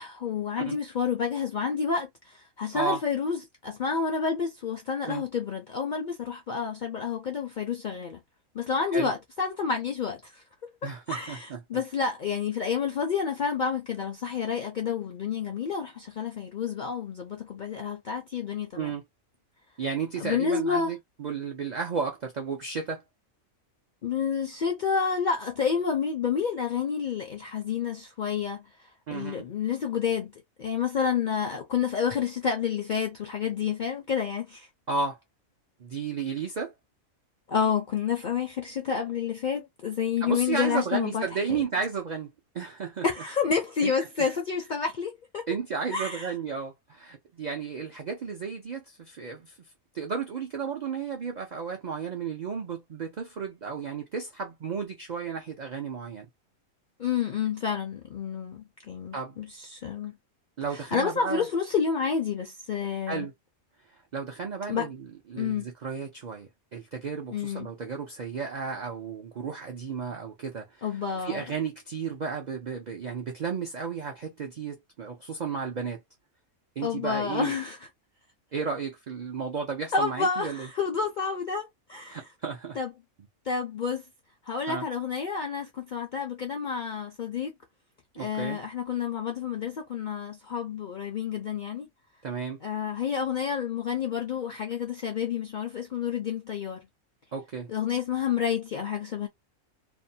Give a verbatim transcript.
وعندي إمم. مشوار وباجهز وعندي وقت، هاشغّل آه. فيروز أسمعها وأنا بالبس وأستنى إمم. القهوة تبرد، أول ما ألبس أروح بقى شاربة القهوة وكده وفيروز شغّالة، بس لو عندي حلو. وقت، بس عادةً ما عنديش وقت. بس لأ، يعني في الأيام الفاضية أنا فعلًا باعمل كده، لو صاحية رايقة كده والدنيا جميلة، أروح مشغّلة فيروز بقى ومضبّطة كوباية القهوة بتاعتي، الدنيا تمام. إمم. يعني أنتِ تقريبًا بالنسبة عندِك بال بالقهوة أكتر، طب وبالشتا؟ بالشتا لأ، تقريبًا باميل باميل للأغاني ال الحزينة شوية، ال اهم. الناس الجداد، يعني مثلًا كنا في أواخر الشتا قبل اللي فات والحاجات دي، فاهم؟ كده يعني. آه. دي لإليسا؟ آه، كنا في أواخر الشتا قبل اللي فات، زي أ بُصّي اليومين دول عايزة عِشنا مع تغني بعض صدقيني أنتِ حكايات. عايزة تغني. نِفْسي بس صوتي مش سامح لي. أنتِ عايزة تغني آه. يعني الحاجات اللي زي ديّة ف ف ف ف تقدري تقولي كده برضه إن هي بيبقى في أوقات معيّنة من اليوم بت بتفرض أو يعني بتسحب مودِك شوية ناحية أغاني معيّنة. إمم، إمم، فعلًا إنه يعني طب مش لو أنا دخلنا باسمع فيروز بقى في نُص اليوم عادي، بس حلو. لو دخلنا بقى ب لل إمم. للذكريات شوية، التجارب وخصوصًا إمم. لو تجارب سيئة أو جروح قديمة أو كده، في أوبا! أغاني كتير بقى ب ب ب يعني بتلمِّس أوي على الحتّة ديّة وخصوصًا مع البنات، أنتِ بقى أوبا! إيه إيه رأيِك في الموضوع ده بيحصل معاكِ أوبا! والّا إيه؟ موضوع صعب ده. طب طب بُص، هاقول لك آه. على أغنية أنا س كنت سمعتها قبل كده مع صديق، أوكي. آآ إحنا كنا مع بعض في المدرسة، كنا صحاب قريبين جدًا يعني، تمام. آآ هي أغنية لمغني برضه حاجة كده شبابي مش معروف اسمه نور الدين الطيار، أوكي. الأغنية اسمها مرايتي أو حاجة شبه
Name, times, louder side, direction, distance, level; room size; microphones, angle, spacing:
voice 1, 0.0-8.2 8.5-10.4 11.1-18.9 20.2-20.9 24.0-28.6 29.1-30.3 30.6-34.7 37.5-41.6 43.0-45.5 45.9-46.3 57.0-60.2 60.9-63.3 64.7-64.9 65.3-65.6 67.3-67.7 70.8-71.4 76.8-77.8 79.9-82.2 82.8-82.9 83.5-84.0 84.5-87.5 88.2-91.9 92.6-96.8 97.7-99.3, left 6 dB, 65° left, 0.4 m, -29 dB
voice 2, 10.8-11.8 18.8-19.0 19.8-23.0 29.1-29.5 34.9-35.2 35.8-36.7 40.2-43.1 43.8-43.9 45.5-49.7 49.9-56.3 59.1-59.4 60.6-61.5 63.1-63.3 64.1-70.9 71.1-76.0 76.8-77.5 78.5-80.7 82.1-82.8 84.7-84.9 88.1-88.6 92.2-92.6 97.3-97.7, right 5 dB, 80° right, 0.4 m, -33 dB
2.6 x 2.1 x 2.6 m
omnidirectional pair, 1.4 m